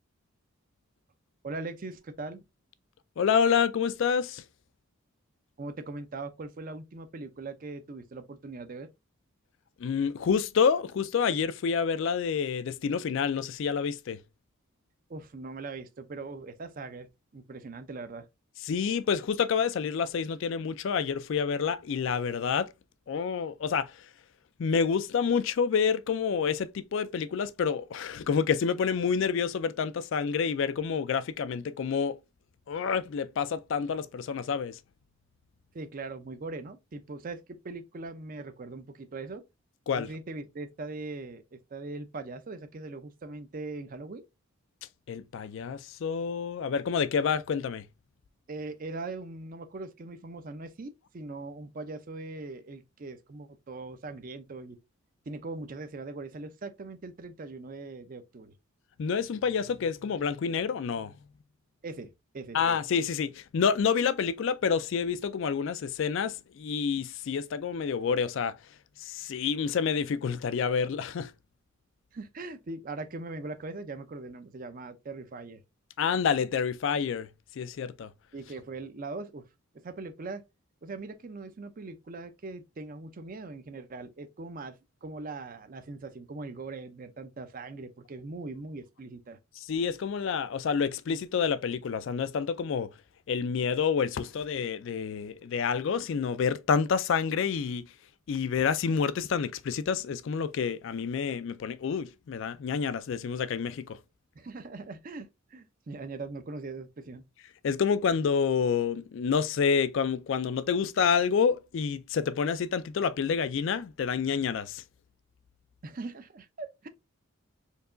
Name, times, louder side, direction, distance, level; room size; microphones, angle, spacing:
voice 1, 1.4-2.4 5.6-8.9 15.1-17.1 17.3-18.3 35.7-39.4 40.0-44.2 48.5-54.8 55.3-58.5 61.8-62.6 72.1-75.6 78.3-79.5 79.8-80.4 80.8-89.4 104.4-107.2 115.8-116.9, right 3 dB, 40° right, 0.5 m, -40 dB
voice 2, 3.2-4.4 9.8-14.2 18.6-22.7 23.1-24.0 24.6-32.2 32.7-34.8 39.9-40.1 45.1-47.9 59.0-61.1 62.5-68.5 69.0-71.3 76.0-77.3 77.6-78.1 89.7-92.9 93.3-97.9 98.3-104.0 107.6-114.8, left 6 dB, 60° left, 0.3 m, -28 dB
4.5 x 2.8 x 2.5 m
head